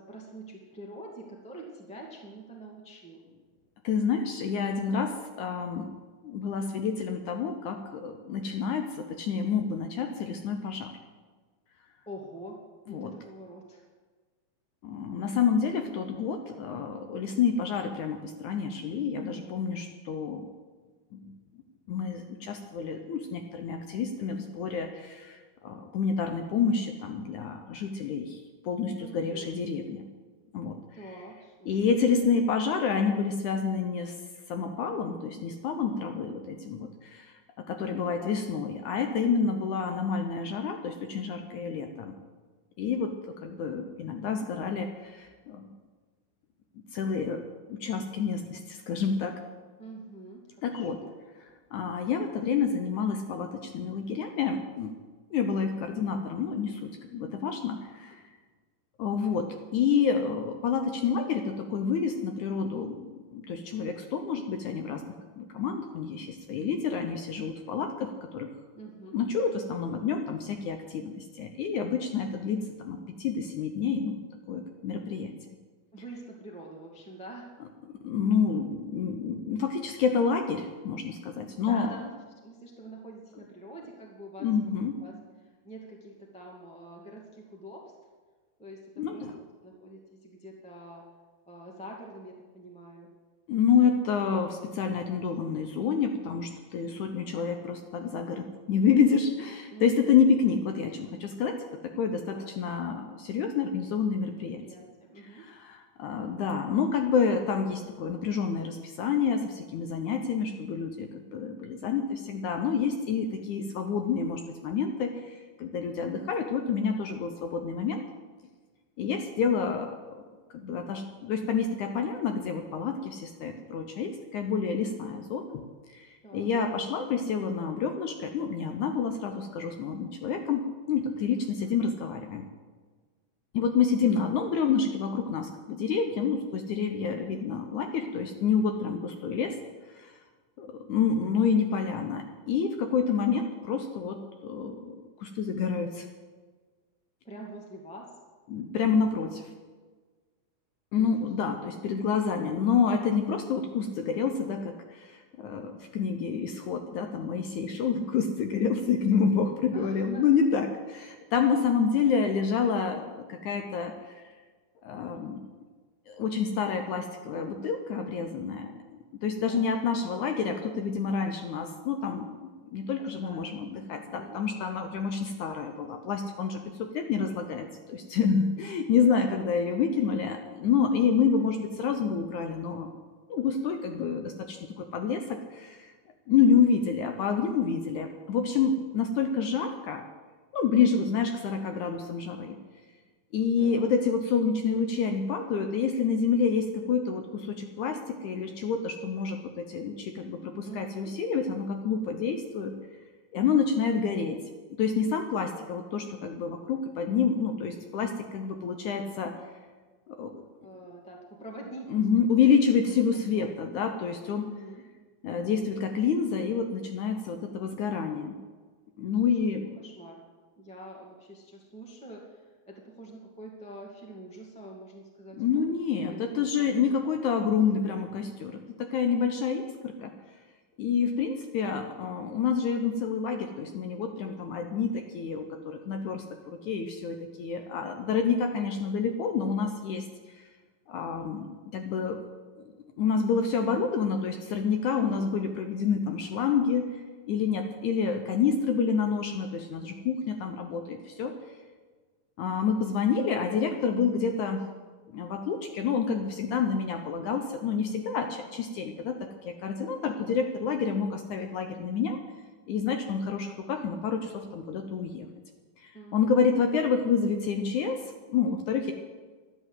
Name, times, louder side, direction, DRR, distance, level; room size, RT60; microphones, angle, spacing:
voice 1, 0.0-3.3 12.0-13.8 29.0-29.6 30.9-32.4 38.1-38.3 49.8-51.2 68.7-69.2 75.9-77.5 81.6-82.1 82.4-84.5 85.0-85.1 85.4-87.9 88.6-91.1 91.5-93.1 99.7-100.1 102.3-102.5 104.3-105.5 126.2-126.5 131.4-131.8 147.2-148.1 151.0-151.2 159.7-160.3 169.4-169.8 173.0-173.6 173.9-174.4 178.6-179.1 193.6-193.9 200.6-201.1 210.6-212.0 212.3-212.4 213.3-213.5 214.3-214.8 219.7-220.2 220.6-225.4 226.1-227.0 244.8-245.2 259.7-260.3 265.9-266.4, right 1 dB, 5° left, -1 dB, 1.0 m, -46 dB
voice 2, 3.8-5.9 6.2-10.9 12.9-13.1 14.8-20.5 21.1-21.3 21.9-25.4 25.6-30.0 30.5-30.8 31.7-34.1 34.5-37.3 37.7-42.1 42.8-43.1 43.4-45.7 46.9-47.4 47.7-49.3 50.6-51.0 51.7-54.9 55.3-58.2 59.0-59.5 59.7-68.5 69.1-74.2 74.5-75.3 78.0-81.9 84.4-85.0 89.0-89.3 93.5-101.6 101.8-104.6 105.5-118.0 119.0-120.2 120.5-125.6 125.9-130.6 130.9-132.5 133.5-139.5 140.0-140.1 140.6-146.1 148.5-149.4 150.9-163.9 164.8-165.4 166.1-168.7 169.2-182.9 183.3-185.9 186.3-190.0 190.5-192.6 193.3-202.7 203.3-204.4 204.8-209.3 210.1-210.4 211.9-214.5 215.2-218.4 219.0-219.6 225.4-230.1 230.8-240.0 240.9-242.2 243.0-246.9 247.3-251.3 252.4-254.6 255.1-259.2 259.4-262.2 262.7-265.3 265.8-268.0 268.3-268.9, left 6 dB, 70° left, 5 dB, 1.9 m, -28 dB
12.0 x 11.0 x 8.0 m, 1.4 s
omnidirectional pair, 4.3 m